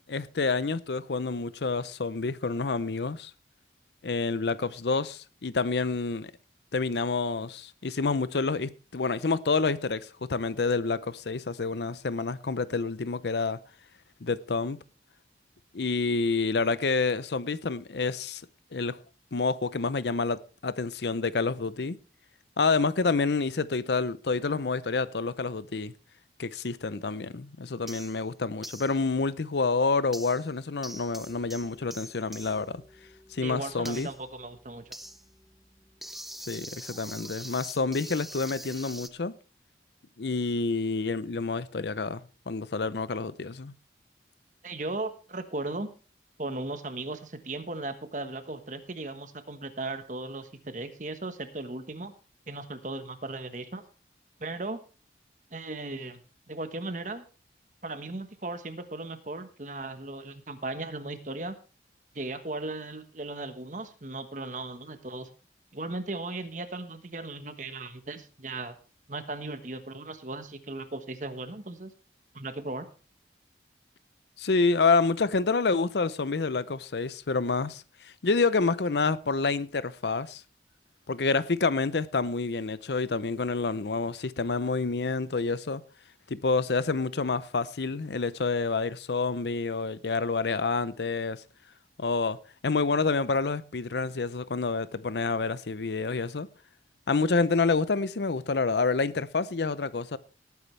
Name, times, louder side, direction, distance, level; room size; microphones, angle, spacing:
voice 1, 0.1-3.3 4.0-6.3 6.7-13.6 14.2-14.8 15.7-18.4 18.7-19.0 19.3-22.0 22.6-25.9 26.4-32.8 33.3-34.1 36.5-39.3 40.2-43.7 74.4-80.4 81.1-85.8 86.3-91.4 92.0-92.4 92.6-96.5 97.1-100.2, left 4 dB, 75° left, 0.7 m, -28 dB
sound 1, 27.9-28.2 28.6-29.0 30.1-30.6 30.8-39.1, equal, ahead, 0.6 m, -44 dB
voice 2, 33.4-35.0 44.6-45.9 46.4-52.1 52.5-53.8 54.4-54.8 55.5-56.2 56.5-57.2 57.8-61.6 62.1-65.3 65.7-68.8 69.1-71.9 72.3-72.9, right 2 dB, 45° right, 1.3 m, -37 dB
18.0 x 9.5 x 3.3 m
head